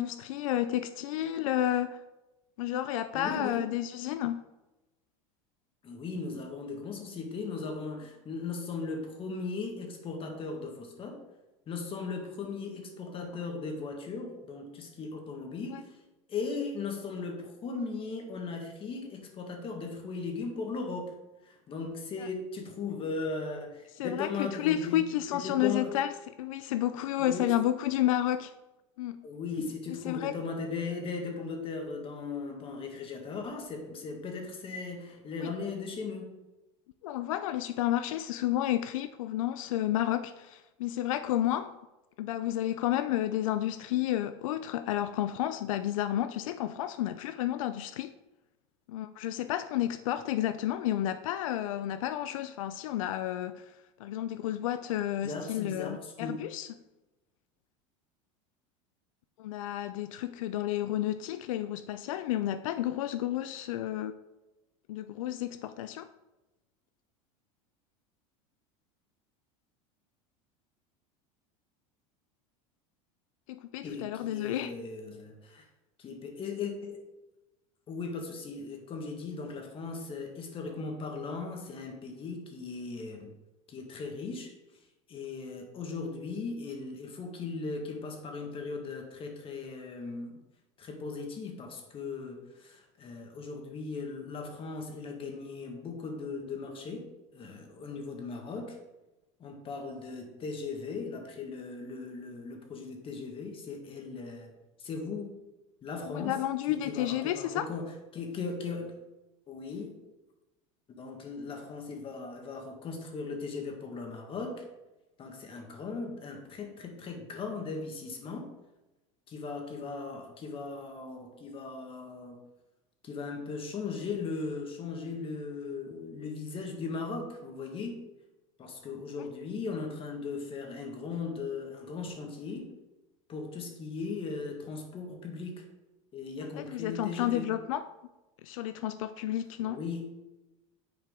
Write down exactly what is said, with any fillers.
Industrie, heu, textile, heu, genre il y a Oui, pas, heu, oui. des usines? Oui, nous avons de grandes sociétés. Nous avons, nous sommes le premier exportateur de phosphate. Nous sommes le premier exportateur des voitures, donc tout ce qui est automobile. Ouais. Et nous sommes le premier en Afrique exportateur de fruits et légumes pour l'Europe. Donc, Ouais. c'est, tu trouves euh, C'est des vrai que tous tomates, les fruits des, qui sont sur des nos tomates. étals, c'est oui, c'est beaucoup, heu, ça Oui, vient tu- beaucoup du Maroc. Mmh. oui, si tu Et c'est trouves des vrai tomates et des, des, des pommes de terre dans ton réfrigérateur, c'est, c'est, peut-être c'est les oui, ramener de chez nous. on le voit dans les supermarchés, c'est souvent écrit provenance, heu, Maroc. Mais c'est vrai qu'au moins, bah, vous avez quand même, heu, des industries, heu, autres, alors qu'en France, bah, bizarrement, tu sais qu'en France, on n'a plus vraiment d'industrie. On- Je sais pas ce qu'on exporte exactement, mais on n'a pas, euh, on n'a pas grand-chose. Enfin, si, on a euh, par exemple des grosses boîtes euh, Bizarre, c'est style euh, bizarre parce que Airbus. On a des trucs dans l'aéronautique, l'aérospatiale, mais on n'a pas de grosses, grosses, euh, de grosses exportations. T'es coupé tout à qui, l'heure, qui désolé. est, euh, qui est, et- et- oui, pas de souci. Comme j'ai dit, donc la France, euh, historiquement parlant, c'est un pays qui est, euh, qui est très riche. Et euh, aujourd'hui, il, il faut qu'il qu'il passe par une période très, très, euh, très positive parce que euh, aujourd'hui, la France, elle a gagné beaucoup de, de marchés euh, au niveau du Maroc. On parle de T G V, il a pris le, le, le, le projet de T G V. C'est elle, euh, c'est vous, la On a France, vendu qui, des qui va, qui T G V, va c'est ça? recon- qui, qui- qui- oui, donc la France, il va, il va reconstruire le T G V pour le Maroc. Donc c'est un grand, un très, très, très grand investissement qui va, qui va, qui va, qui va, qui va un peu changer le, changer le, le visage du Maroc, vous voyez? Parce Oui. qu'aujourd'hui, on est en train de faire un grand, un grand chantier pour tout ce qui est euh, transport public, et y a En fait, vous compris êtes le en plein T G V. développement sur les transports publics, non? Oui,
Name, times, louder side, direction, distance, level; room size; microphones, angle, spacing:
voice 1, 0.0-2.0 2.6-4.5 15.7-15.8 22.2-22.3 24.0-28.5 29.0-29.3 30.1-30.3 35.4-35.5 37.0-41.8 42.2-48.1 48.9-53.6 54.0-56.7 59.4-64.1 64.9-66.1 73.5-74.7 106.0-107.7 136.6-137.9 138.4-139.8, left 12 dB, 90° left, 0.4 m, -31 dB
voice 2, 3.1-3.6 5.8-11.2 11.7-15.9 16.3-21.1 21.4-25.9 27.2-27.5 29.2-36.3 55.2-56.3 73.8-75.6 76.0-77.0 77.9-83.3 83.7-84.5 85.1-90.3 90.8-97.1 97.3-98.8 99.4-104.5 104.8-105.3 105.8-106.4 106.7-108.9 109.5-110.0 111.0-114.6 115.2-118.5 119.3-122.4 123.0-128.0 128.6-132.7 133.3-135.6 136.1-137.5 139.6-140.1, left 4 dB, 35° left, 1.7 m, -38 dB
9.5 x 4.8 x 3.6 m
supercardioid pair, 120°, 17 cm